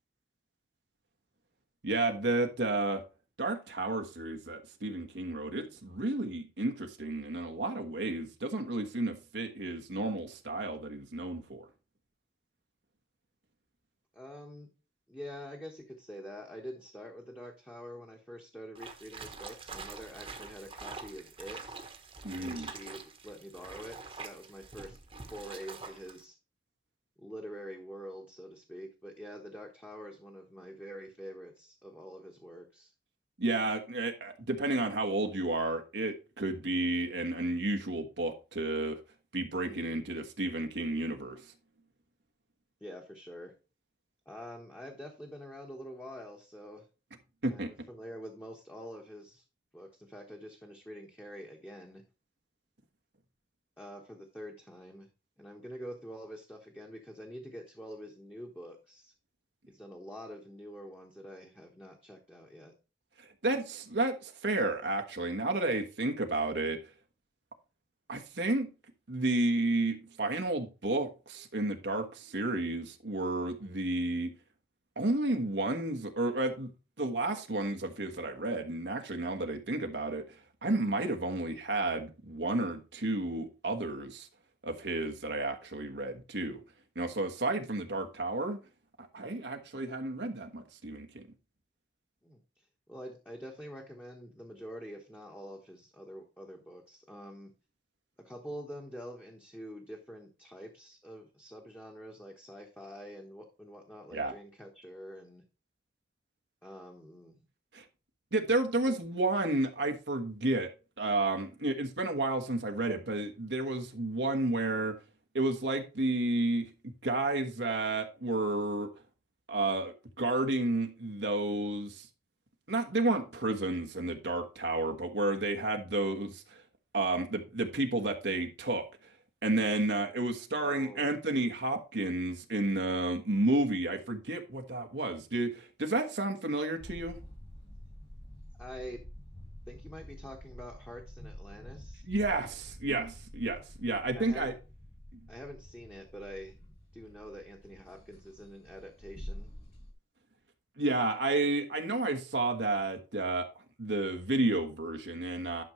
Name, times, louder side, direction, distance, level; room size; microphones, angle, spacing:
voice 1, 1.8-3.0 3.4-11.7 22.2-22.7 33.4-39.0 39.3-41.4 47.4-47.7 63.4-66.8 68.1-68.7 69.1-74.3 75.0-76.7 77.0-80.2 80.6-84.3 84.6-86.6 86.9-88.6 89.1-91.3 104.1-104.3 107.7-107.8 108.3-110.7 111.0-115.0 115.3-118.9 119.5-122.1 122.7-126.6 126.9-128.8 129.4-137.2 142.1-144.5 145.1-145.2 150.8-153.5 153.8-155.6, right 2 dB, 90° right, 1.3 m, -31 dB
voice 2, 14.1-14.7 15.1-21.8 22.4-26.3 27.2-32.9 39.6-40.1 42.8-43.5 44.2-46.8 47.5-49.4 49.7-52.0 53.8-55.1 55.4-59.1 59.7-62.7 92.2-92.4 92.9-97.5 98.2-105.4 106.6-107.4 108.8-109.0 130.6-131.1 138.6-139.0 139.7-142.0 144.1-144.6 145.3-146.5 146.9-149.5, equal, 10° left, 1.3 m, -46 dB
sound 1, 18.7-26.2, right 4 dB, 30° right, 1.1 m, -45 dB
sound 2, 136.8-149.9, equal, 35° left, 2.6 m, -48 dB
11.5 x 6.1 x 3.2 m
head